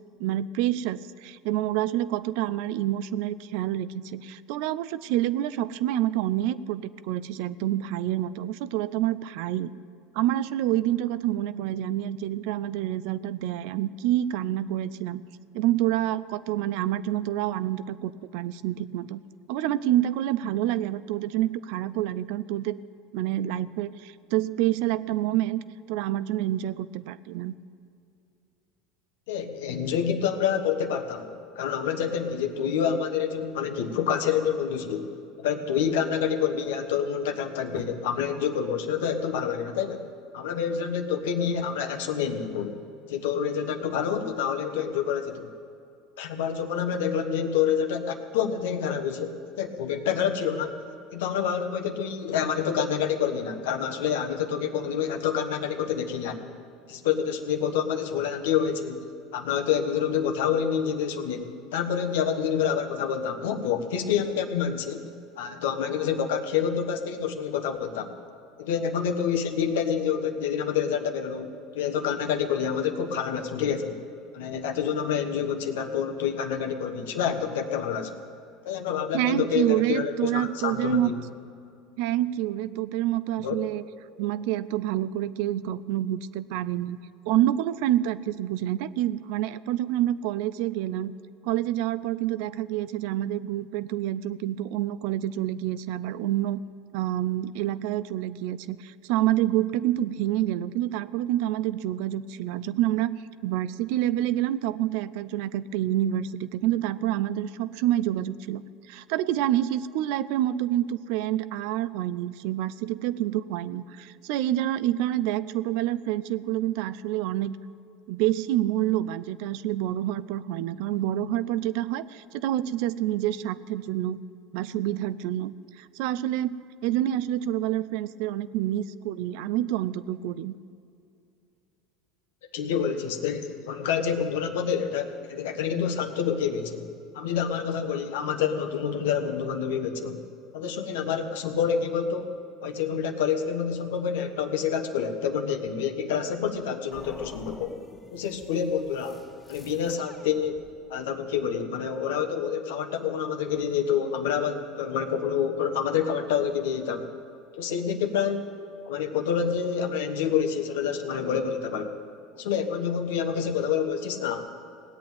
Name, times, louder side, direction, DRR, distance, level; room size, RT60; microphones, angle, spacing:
voice 1, 0.2-9.7 10.1-15.2 15.5-19.2 19.5-22.8 23.1-25.6 25.9-27.5 79.1-81.1 82.0-83.8 84.2-87.0 87.3-91.1 91.4-96.6 96.9-103.2 103.4-108.6 108.9-117.6 118.1-124.2 124.5-130.5, right 13 dB, 70° right, 16 dB, 0.5 m, -27 dB
voice 2, 29.3-31.3 31.5-35.1 35.4-40.0 40.3-42.8 43.1-45.5 46.2-50.8 51.1-56.4 56.9-59.0 59.3-65.1 65.4-68.1 68.6-74.0 74.3-78.1 78.6-81.2 83.4-83.6 132.5-136.8 137.1-140.2 140.5-142.3 142.6-147.7 148.1-149.2 149.5-150.6 150.9-157.1 157.6-158.5 158.8-162.0 162.4-164.4, left 7 dB, 80° left, 5 dB, 1.3 m, -27 dB
sound 1, 146.9-151.0, left 2 dB, 15° left, 1.7 m, -49 dB
18.0 x 8.5 x 9.2 m, 2.6 s
hypercardioid pair, 90°, 0 cm